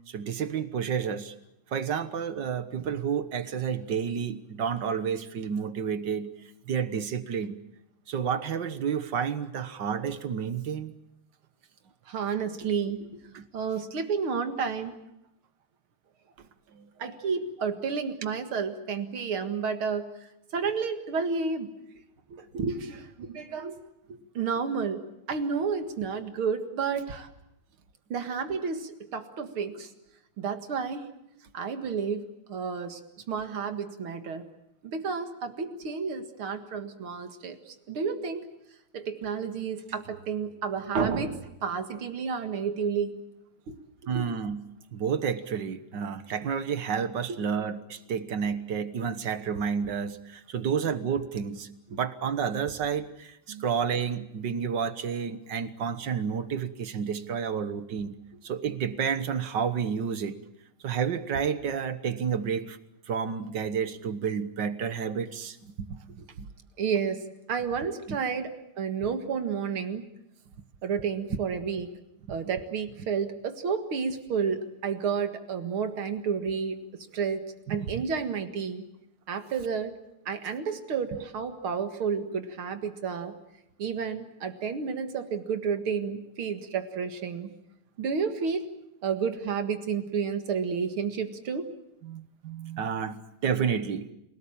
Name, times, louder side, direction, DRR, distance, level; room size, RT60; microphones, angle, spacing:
voice 1, 0.1-1.3 1.7-6.3 6.7-7.6 8.1-10.9 13.3-13.4 44.1-44.6 44.9-58.2 58.4-60.4 60.8-62.8 63.1-66.1 66.4-66.5 77.7-78.0 92.0-94.1, right 7 dB, 60° right, 12 dB, 1.8 m, -30 dB
voice 2, 12.1-15.0 16.8-20.1 20.5-21.7 22.3-23.8 24.1-25.0 25.3-27.3 28.1-29.9 30.4-31.0 31.5-33.0 33.3-34.5 34.8-38.4 38.9-43.2 43.7-43.8 44.1-44.3 47.3-47.4 53.5-53.6 66.8-70.0 70.8-71.9 72.3-76.8 77.1-77.4 77.7-78.8 79.3-79.9 80.3-83.3 83.8-87.5 88.0-88.7 89.0-91.7, right 6 dB, 75° right, 8 dB, 2.7 m, -31 dB
28.5 x 18.5 x 8.7 m, 0.84 s
omnidirectional pair, 2.3 m